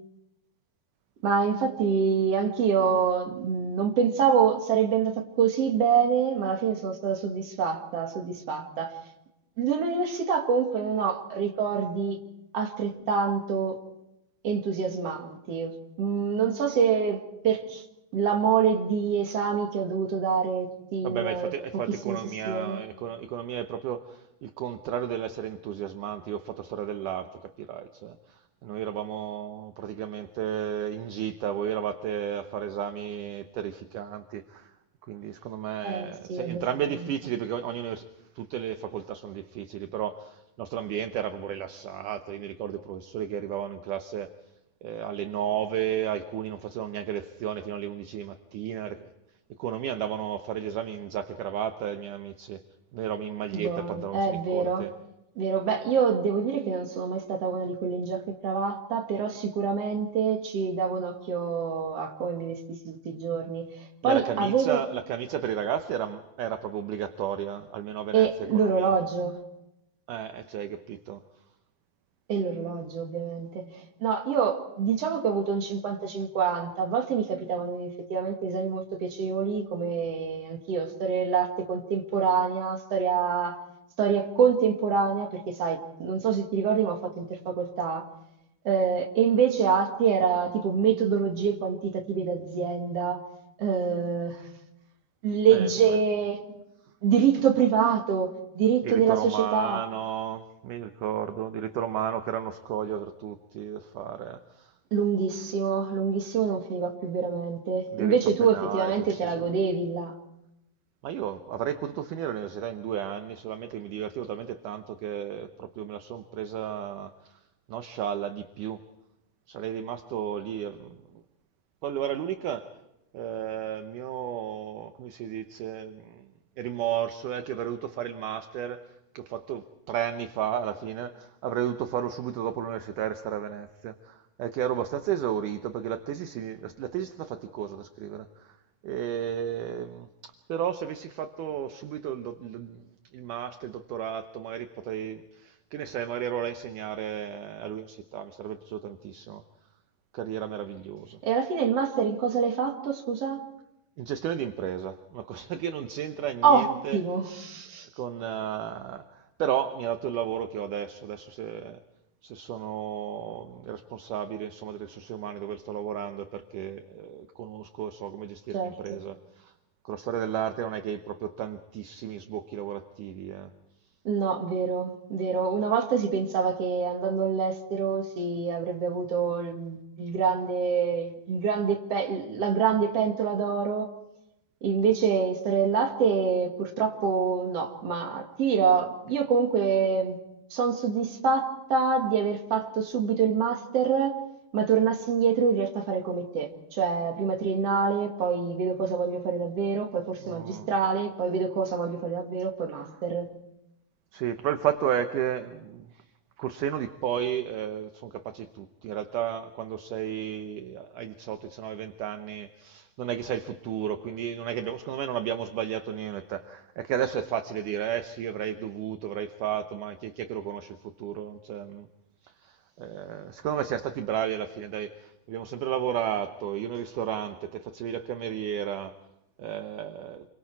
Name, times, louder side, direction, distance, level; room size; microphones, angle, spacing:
voice 1, 1.2-8.9 9.6-12.2 12.5-13.8 14.4-17.8 18.1-21.5 22.1-22.2 22.4-22.8 35.8-36.6 53.5-54.8 55.4-63.7 64.0-64.8 68.1-69.4 72.3-73.7 74.0-83.6 84.0-88.0 88.6-93.2 93.6-94.5 95.2-96.4 97.0-99.8 104.9-110.1 151.2-153.4 156.4-157.9 168.5-169.0 174.0-183.9 184.6-190.2 190.5-194.1 194.5-203.3, right 6 dB, 50° right, 2.6 m, -26 dB
voice 2, 21.0-34.7 35.1-38.1 38.4-44.3 44.8-49.1 49.6-52.6 52.9-54.9 64.0-68.3 68.5-68.9 70.1-71.2 95.5-96.0 98.8-104.7 107.9-109.6 111.0-117.3 117.7-118.8 119.5-121.2 121.8-122.7 123.1-126.3 126.6-138.5 138.8-140.1 140.5-149.4 150.1-151.2 154.0-157.0 158.0-161.8 162.2-169.5 169.9-173.5 200.3-200.7 202.8-202.9 204.1-206.0 206.4-221.9 222.4-229.0 229.4-230.3, right 10 dB, 70° right, 2.2 m, -33 dB
29.0 x 23.5 x 4.7 m
omnidirectional pair, 4.2 m